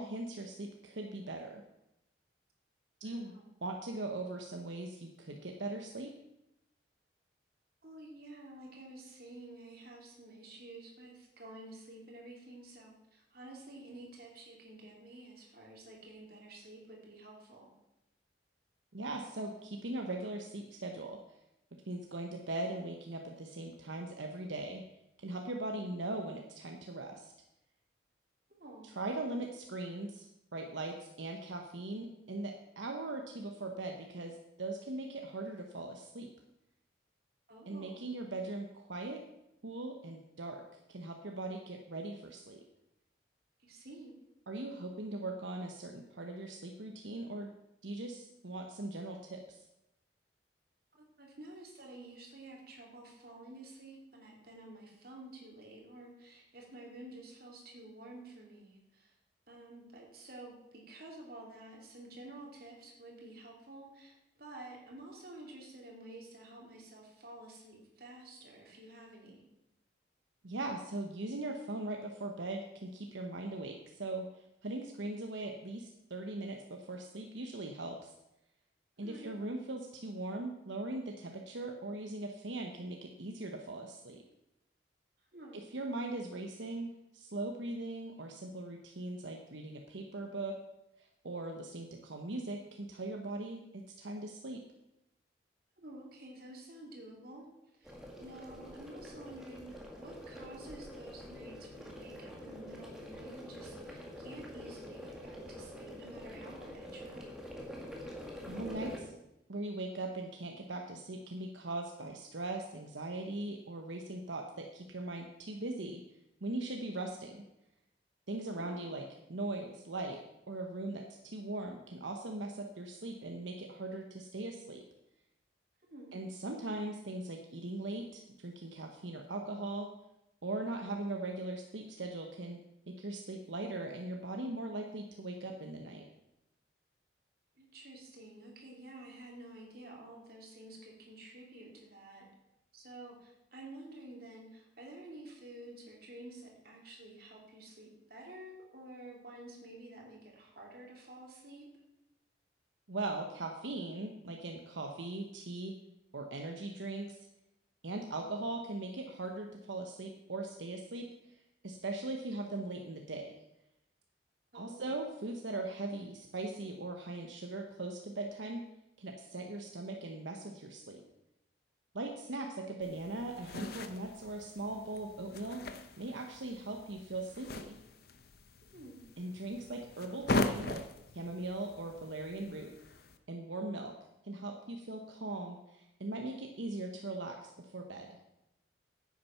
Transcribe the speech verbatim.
hints your sleep could be better. Do you want to go over some ways you could get better sleep? Oh, yeah, like I was saying, I have some issues with going to sleep and everything. So, honestly, any tips you can give me as far as like getting better sleep would be helpful. Yeah, so keeping a regular sleep schedule, which means going to bed and waking up at the same times every day, can help your body know when it's time to rest. Oh, Try to limit screens, bright lights, and caffeine in the hour or two before bed because those can make it harder to fall asleep. And oh, making your bedroom quiet, cool, and dark can help your body get ready for sleep. I see. Are you hoping to work on a certain part of your sleep routine or do you just want some general tips? Well, I've noticed that I usually have trouble falling asleep when I've been on my phone too late or if my room just feels too warm for me. Um, but so because of all that, some general tips would be helpful, but I'm also interested in ways to help myself fall asleep faster if you have any. Yeah, so using your phone right before bed can keep your mind awake. So putting screens away at least thirty minutes before sleep usually helps. And All if your right. room feels too warm, lowering the temperature or using a fan can make it easier to fall asleep. Huh. If your mind is racing, slow breathing or simple routines like reading a paper book or listening to calm music can tell your body it's time to sleep. Oh, okay, those sound doable. Now, I'm also wondering what causes those nights when I wake up in the middle of the night and just can't easily go back to sleep no matter how hard I try. Well, nights where you wake up and can't get back to sleep can be caused by stress, anxiety, or racing thoughts that keep your mind too busy when you should be resting. Things around you like noise, light, or a room that's too warm can also mess up your sleep and make it harder to stay asleep. Hmm. And sometimes things like eating late, drinking caffeine or alcohol, or not having a regular sleep schedule can make your sleep lighter and your body more likely to wake up in the night. Interesting. Okay, yeah, I had no idea all of those things could contribute to that. So I'm wondering then, are there any foods or drinks that actually help you sleep better, or ones maybe that make it harder to fall asleep? Well, caffeine, like in coffee, tea, or energy drinks, and alcohol can make it harder to fall asleep or stay asleep, especially if you have them late in the day. Oh, Also, foods that are heavy, spicy, or high in sugar close to bedtime can upset your stomach and mess with your sleep. Light snacks like a banana, a handful of nuts, or a small bowl of oatmeal may actually help you feel sleepy. hmm, And drinks like herbal tea, chamomile, or valerian root, and warm milk can help you feel calm and might make it easier to relax before bed.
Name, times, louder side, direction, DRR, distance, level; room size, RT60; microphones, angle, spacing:
voice 1, 0.0-1.6 3.0-6.1 18.9-21.4 21.9-24.8 25.2-27.3 28.8-30.3 30.5-36.3 37.7-39.2 39.6-40.6 40.9-42.6 44.5-47.5 47.8-49.6 70.4-78.1 79.0-84.2 85.5-90.6 91.0-94.6 108.5-109.2 109.5-116.0 116.4-117.4 118.3-120.2 120.5-124.8 126.1-129.9 130.4-132.6 132.9-136.1 152.9-155.8 156.1-157.2 157.8-163.3 164.5-168.6 169.0-171.0 171.9-175.6 176.0-177.8 179.2-180.8 181.1-182.7 183.3-183.9 184.2-188.2, right 2 dB, 80° right, 3 dB, 1.0 m, -40 dB
voice 2, 3.0-3.5 7.8-17.7 28.5-28.9 37.5-38.1 43.6-44.1 50.9-59.2 59.5-69.4 79.0-79.3 85.2-85.6 95.8-97.9 98.2-107.3 118.4-119.0 125.8-126.1 137.5-142.3 142.7-151.7 164.5-164.9 178.6-179.0, right 1 dB, 50° right, -1 dB, 3.0 m, -51 dB
sound 1, 97.8-109.0, equal, 5° right, 1.8 m, -46 dB
sound 2, 172.8-183.2, left 2 dB, 55° left, 0.8 m, -40 dB
10.0 x 8.5 x 5.7 m, 0.88 s
head